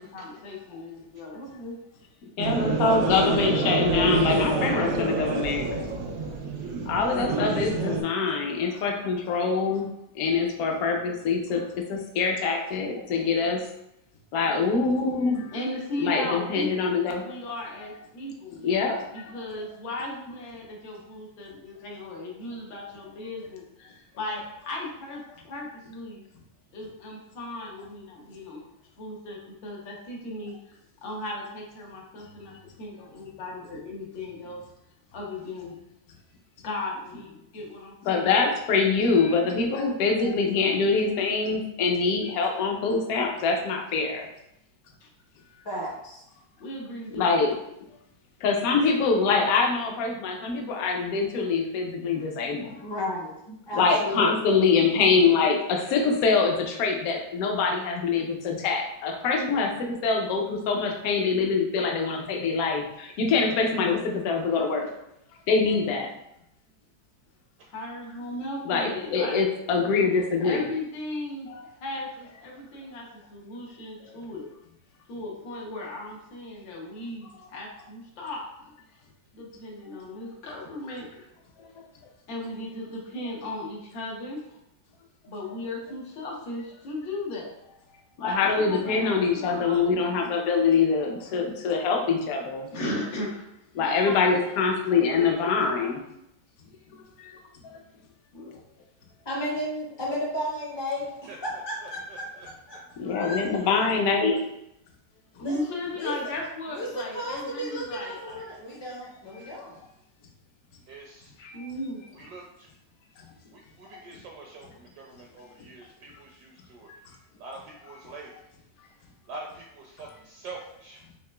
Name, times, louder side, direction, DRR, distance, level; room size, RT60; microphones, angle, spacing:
voice 1, 0.0-1.8 4.7-5.2 15.5-16.7 17.2-18.6 19.1-26.2 26.7-28.6 29.0-34.6 35.1-35.8 36.6-38.3 46.6-47.5 67.7-69.4 70.4-71.5 71.8-74.5 75.1-78.5 79.3-81.2 82.3-84.6 85.3-87.5 88.2-90.0 92.7-93.5 93.8-95.6 98.3-98.5 105.4-108.2 111.5-112.0, left 2 dB, 85° left, -2 dB, 1.6 m, -36 dB
voice 2, 2.2-5.7 6.9-9.9 10.1-13.6 14.3-15.5 16.0-17.3 18.6-19.2 38.1-44.3 47.1-47.5 48.4-52.9 53.7-64.9 65.5-66.1 68.7-70.7 71.5-71.6 74.0-74.2 81.6-81.7 88.2-92.7 93.8-96.0 97.2-97.4 103.0-104.5 111.4-111.7 116.9-117.0 120.0-120.1, left 4 dB, 65° left, 2 dB, 0.9 m, -24 dB
sound 1, 2.4-8.0, right 3 dB, 90° right, 1.4 m, -27 dB
voice 3, 45.6-46.2 52.8-54.3 99.2-101.1 101.4-103.7 105.3-105.6 105.9-106.1 106.7-109.7, equal, 30° left, -4 dB, 0.4 m, -33 dB
voice 4, 101.8-102.5 110.9-111.3 112.1-112.7 113.2-113.3 113.5-116.9 117.4-118.3 119.3-121.0, right 3 dB, 75° right, 0 dB, 1.0 m, -45 dB
4.8 x 2.9 x 2.2 m, 0.81 s
omnidirectional pair, 2.0 m